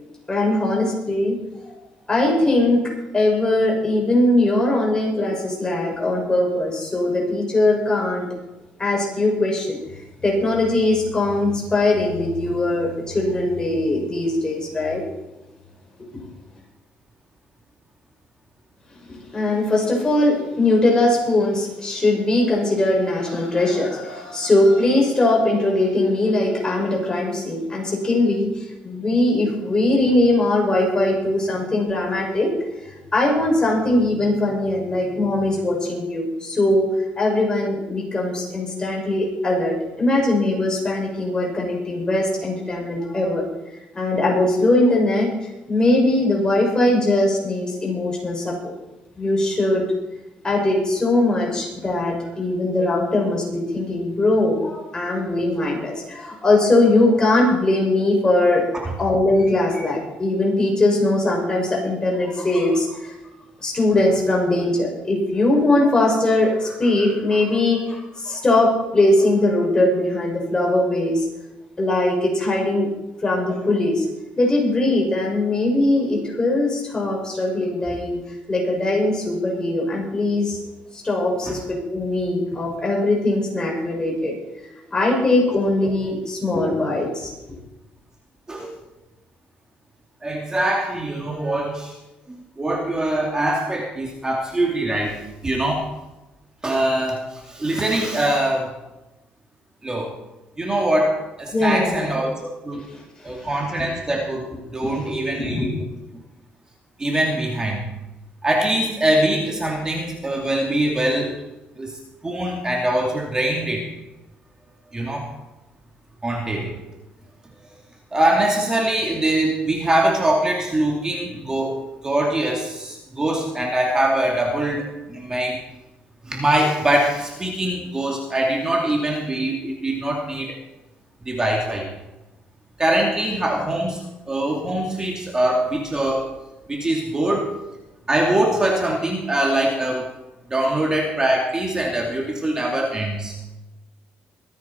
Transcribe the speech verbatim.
And honestly, I think ever even your online classes lag on purpose so the teacher can't ask you question. Technology is conspiring with your children day these days, right? And first of all, Nutella spoons should be considered national treasures. So please stop interrogating me like I'm at a crime scene. And secondly, we if we rename our Wi-Fi to something dramatic, I want something even funnier like mom is watching you. So everyone becomes instantly alert. Imagine neighbors panicking while connecting best entertainment ever. And about slow internet, maybe the Wi-Fi just needs emotional support. You should add it so much that even the router must be thinking, bro, I'm doing my best. Also, you can't blame me for online class lag. Even teachers know sometimes the internet saves students from danger. If you want faster speed, maybe stop placing the router behind the flower vase like it's hiding from the police. Let it breathe and maybe it will stop struggling, dying like a dying superhero. And please stop suspecting me of everything snack related. I take only small bites. Exactly, you know what what your aspect is absolutely right. You know, uh, listening. Uh, low. You know what? Yeah, Snacks and yeah. also to, uh, confidence that would don't even leave even behind. At least a week something uh, will be well spooned and also drained it, you know, on table. Uh, necessarily, they, we have a chocolates looking go, gorgeous ghost, and I have a double my my. But speaking ghost, I did not even be did not need the Wi-Fi. Currently, ha- homes uh, home suites are which are which is board. I vote for something uh, like a downloaded practice and a beautiful never ends.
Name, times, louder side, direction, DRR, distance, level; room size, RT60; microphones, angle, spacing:
voice 1, 0.3-1.4 2.1-8.3 8.8-9.8 10.2-15.0 19.1-32.5 32.8-36.9 37.1-43.5 43.9-45.3 45.7-48.7 49.2-49.8 50.4-58.7 59.0-63.1 63.6-71.3 71.8-72.9 73.2-74.0 74.4-78.2 78.5-80.6 80.9-84.3 84.9-87.3 101.5-102.1 102.9-103.5 104.8-105.7, left 2 dB, 20° left, -1 dB, 6.2 m, -20 dB
voice 2, 90.2-91.9 92.3-95.9 96.6-98.7 99.8-100.1 100.6-102.9 103.2-105.7 107.0-107.9 108.4-111.4 111.8-113.9 114.9-115.3 116.2-116.8 118.1-125.6 126.2-130.5 131.2-131.9 132.8-136.3 136.7-137.5 138.1-140.1 140.5-143.3, right 1 dB, 20° right, 0 dB, 2.5 m, -23 dB
24.5 x 9.6 x 4.4 m, 1.0 s
cardioid pair, 110°, 4 cm